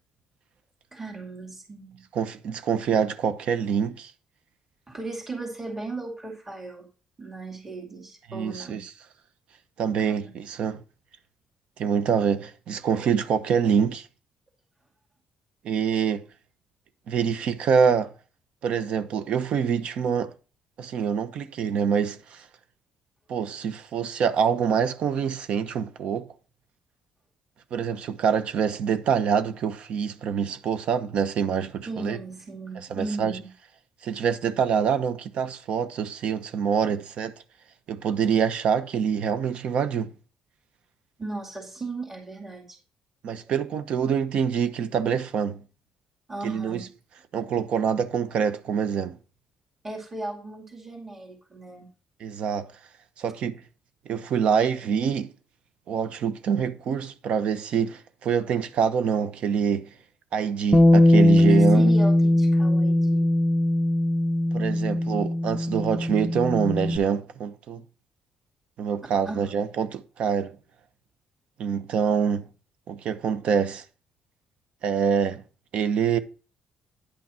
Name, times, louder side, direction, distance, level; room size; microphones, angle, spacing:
voice 1, 0.9-2.0 4.9-6.9 7.2-8.8 10.0-10.3 15.9-16.1 17.3-17.4 31.9-33.5 41.2-42.8 46.3-46.9 49.8-51.9 61.5-63.3 69.3-69.6, right 3 dB, 15° right, 2.3 m, -36 dB
voice 2, 2.1-4.1 8.3-8.9 9.8-10.8 11.8-14.1 15.6-16.2 17.1-18.1 18.6-20.3 20.8-22.5 23.3-26.3 27.7-32.2 32.9-33.4 34.0-37.3 37.9-40.1 43.2-45.6 46.4-46.9 47.3-49.2 52.2-52.7 53.2-53.6 54.1-55.3 55.9-59.9 60.3-61.9 64.5-67.8 68.8-70.6 71.6-72.5 72.9-73.8 74.8-75.4 75.7-76.2, right 7 dB, 65° right, 0.9 m, -25 dB
Bass guitar, 60.7-67.0, left 1 dB, 15° left, 0.5 m, -20 dB
10.0 x 6.0 x 4.3 m
cardioid pair, 125°, 2 cm